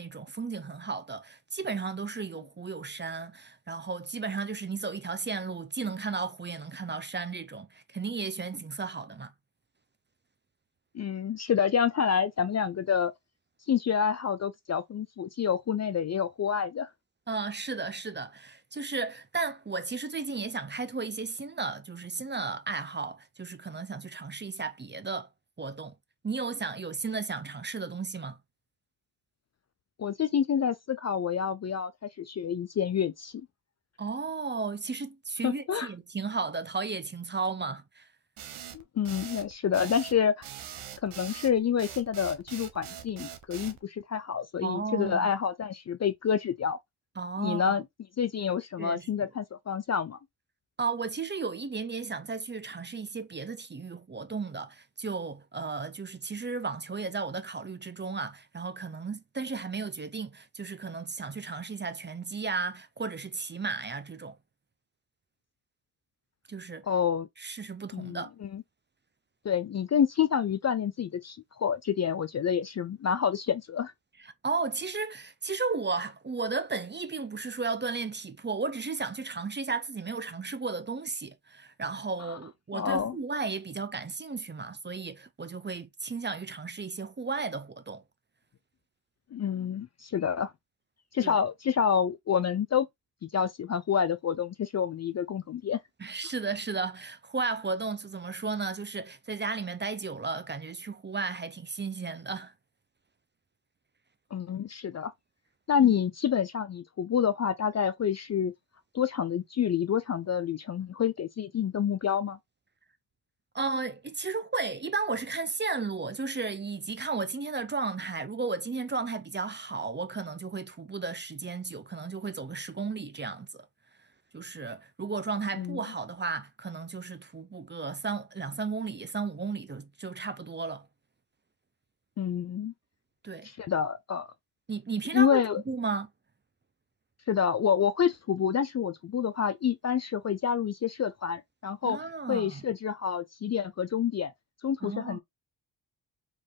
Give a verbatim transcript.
那种风景很好的，基本上都是有湖有山，然后基本上就是你走一条线路，既能看到湖也能看到山，这种肯定也选景色好的嘛。嗯，是的，这样看来咱们两个的兴趣爱好都比较丰富，既有户内的也有户外的。嗯，是的，是的，就是，但我其实最近也想开拓一些新的，就是新的爱好，就是可能想去尝试一下别的活动。你有想有新的想尝试的东西吗？我最近正在思考我要不要开始学一件乐器。哦，其实学乐器也挺好的，陶冶情操嘛。嗯，是的，但是可能是因为现在的居住环境隔音不是太好，所以这个哦爱好暂时被搁置掉。你哦，呢？你最近有什么新的确实。探索方向吗？啊，我其实有一点点想再去尝试一些别的体育活动的，就呃，就是其实网球也在我的考虑之中啊，然后可能，但是还没有决定，就是可能想去尝试一下拳击呀，或者是骑马呀这种，就是哦，试试不同的。嗯嗯，对，你更倾向于锻炼自己的体魄，这点我觉得也是蛮好的选择。哦，其实其实我还我的本意并不是说要锻炼体魄，我只是想去尝试一下自己没有尝试过的东西。然后我对哦，户外也比较感兴趣嘛，所以我就会倾向于尝试一些户外的活动。嗯，是的，至对，少至少我们都比较喜欢户外的活动，这是我们的一个共同点。是的，是的，户外活动就怎么说呢？就是在家里面待久了，感觉去户外还挺新鲜的。嗯，是的。那你基本上你徒步的话，大概会是多长的距离，多长的旅程？你会给自己定一个目标吗？呃，其实会，一般我是看线路，就是以及看我今天的状态。如果我今天状态比较好，我可能就会徒步的时间久，可能就会走个十公里这样子。就是如果状态不嗯。好的话，可能就是徒步个三两三公里、三五公里就就差不多了。嗯，对，是的，呃，你，你平因为常会徒步吗？是的，我我会徒步，但是我徒步的话，一般是会加入一些社团，然后会啊，设置好起点和终点，中途是很哦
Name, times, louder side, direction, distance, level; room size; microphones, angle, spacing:
voice 1, 0.0-9.3 17.3-25.3 25.6-26.0 26.2-28.4 34.0-38.1 44.6-45.3 47.2-47.8 48.8-49.3 50.8-64.4 66.5-66.9 67.4-68.3 74.2-88.0 91.2-91.4 96.0-102.5 105.8-106.0 113.5-123.7 124.3-130.9 133.2-133.5 134.7-135.4 135.7-136.1 141.8-142.6 144.8-145.2, right 4 dB, 25° right, 0.6 m, -34 dB
voice 2, 10.9-13.1 13.7-16.9 30.0-31.9 32.2-33.5 35.4-35.9 38.7-40.4 41.0-46.8 47.4-47.8 48.2-50.2 66.9-67.3 67.9-68.6 69.4-73.9 82.3-82.4 82.7-83.1 89.3-90.5 91.1-92.9 93.2-95.8 104.3-105.1 105.7-108.5 108.9-112.4 125.6-125.8 132.2-132.7 133.4-134.3 135.1-135.6 137.3-142.0 142.3-144.3 144.6-145.2, left 8 dB, 35° left, 0.4 m, -28 dB
sound 1, 38.4-43.8, right 10 dB, 85° right, 0.7 m, -43 dB
3.1 x 2.6 x 3.6 m
supercardioid pair, 40°, 48 cm